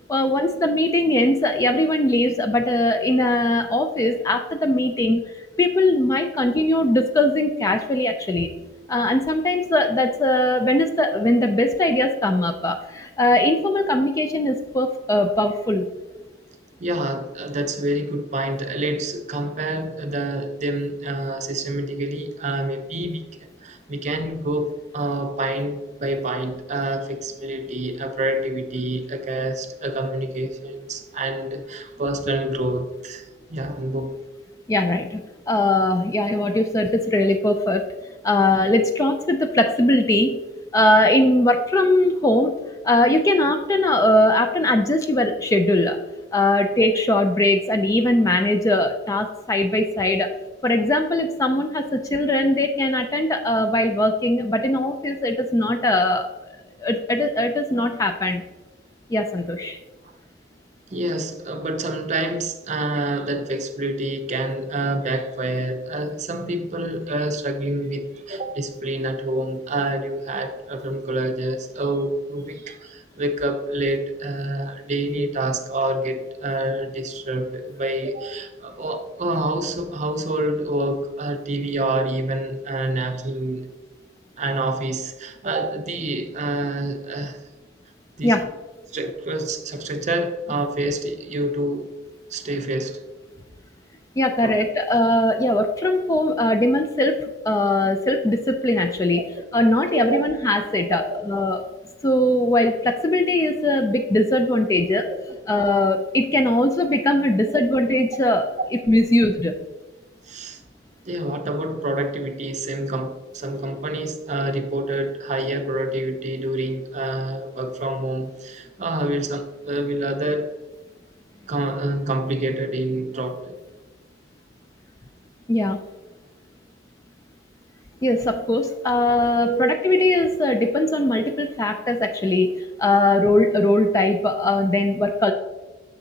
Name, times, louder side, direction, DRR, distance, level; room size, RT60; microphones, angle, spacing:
voice 1, 0.1-8.5 8.9-15.9 34.7-35.2 35.5-37.8 38.2-40.4 40.7-42.6 42.8-46.0 46.3-50.3 50.6-56.3 56.8-58.5 59.1-59.8 88.2-88.5 94.2-97.2 97.5-99.3 99.5-101.6 102.0-105.1 105.5-108.5 108.9-109.6 125.5-125.8 128.0-135.3, left 1 dB, 15° left, 6 dB, 0.3 m, -20 dB
voice 2, 16.8-23.3 23.6-34.2 60.9-83.7 84.4-87.4 88.2-88.4 88.9-91.9 92.3-93.0 94.4-94.6 99.9-100.2 100.9-101.2 105.1-105.2 110.2-110.6 111.1-120.5 121.5-123.5 129.3-129.7, right 1 dB, 40° right, 7 dB, 0.6 m, -27 dB
7.0 x 6.3 x 2.8 m, 1.2 s
head